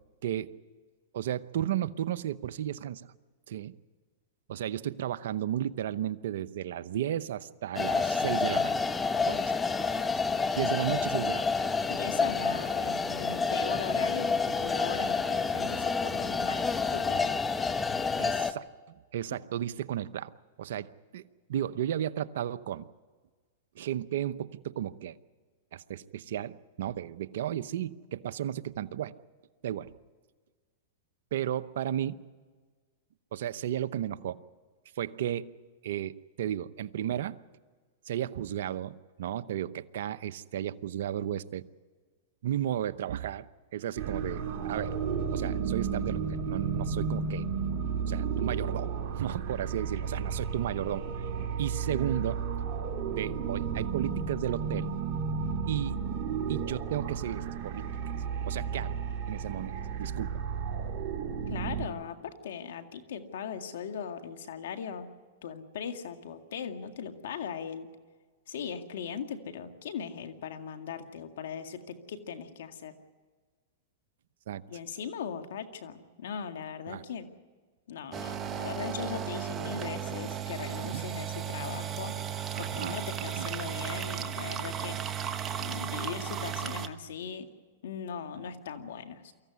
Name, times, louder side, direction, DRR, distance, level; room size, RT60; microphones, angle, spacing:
voice 1, 0.2-0.5 1.1-3.1 3.5-3.7 4.5-8.8 9.3-9.5 10.6-11.4 18.2-20.3 20.6-20.9 21.1-21.2 21.5-22.8 23.7-25.2 25.7-29.1 29.6-29.9 31.3-32.2 33.3-34.4 35.0-35.5 35.8-37.4 38.1-41.6 42.4-43.5 43.7-45.0 45.3-47.5 48.0-52.4 53.1-54.9 55.7-56.0 56.5-58.1 58.5-59.0 59.3-60.4 74.5-74.6 76.9-77.0 80.8-81.0 82.5-83.0 83.3-83.5, right 11 dB, 70° right, 12 dB, 0.8 m, -34 dB
Cowbells - Carson Iceberg Wilderness, 7.8-18.5, left 4 dB, 15° left, 0.9 m, -29 dB
voice 2, 11.9-17.3 61.5-65.1 65.4-67.9 68.5-72.9 74.7-77.3 77.9-85.1 85.6-87.5 87.8-89.3, left 7 dB, 75° left, 7 dB, 2.0 m, -39 dB
sound 1, 44.0-61.9, right 6 dB, 45° right, 3.2 m, -33 dB
sound 2, 78.1-86.9, right 8 dB, 25° right, 1.3 m, -35 dB
24.0 x 15.0 x 9.5 m, 1.4 s
hypercardioid pair, 125°, 0 cm